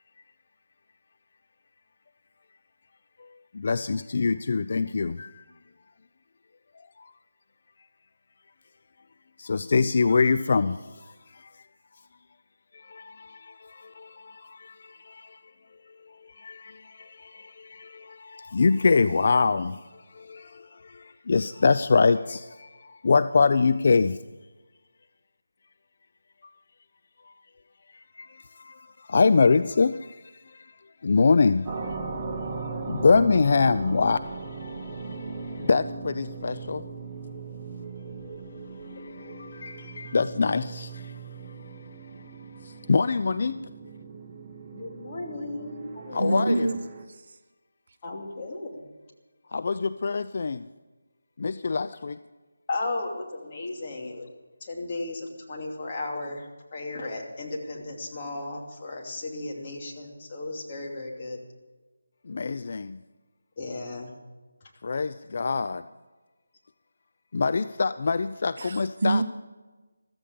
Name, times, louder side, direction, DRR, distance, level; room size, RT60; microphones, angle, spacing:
voice 1, 3.2-5.5 6.7-7.1 9.4-11.7 12.7-15.5 15.8-24.2 26.4-26.5 27.2-27.3 27.9-36.8 38.7-43.6 46.1-46.8 49.5-50.6 51.4-52.2 62.2-63.0 64.8-65.9 67.3-69.2, left 4 dB, 45° left, 13 dB, 0.4 m, -25 dB
sound 1, 31.6-47.1, right 4 dB, 20° right, 1.3 m, -38 dB
voice 2, 44.7-46.4 48.0-48.9 52.7-54.3 54.6-61.4 63.6-64.1 64.6-64.7, left 2 dB, 30° left, -1 dB, 2.7 m, -35 dB
voice 3, 46.2-46.7 47.1-47.4 68.6-69.2, right 2 dB, 50° right, 8 dB, 1.2 m, -26 dB
15.0 x 14.5 x 5.1 m, 1.2 s
figure-of-eight pair, 160°, 0 cm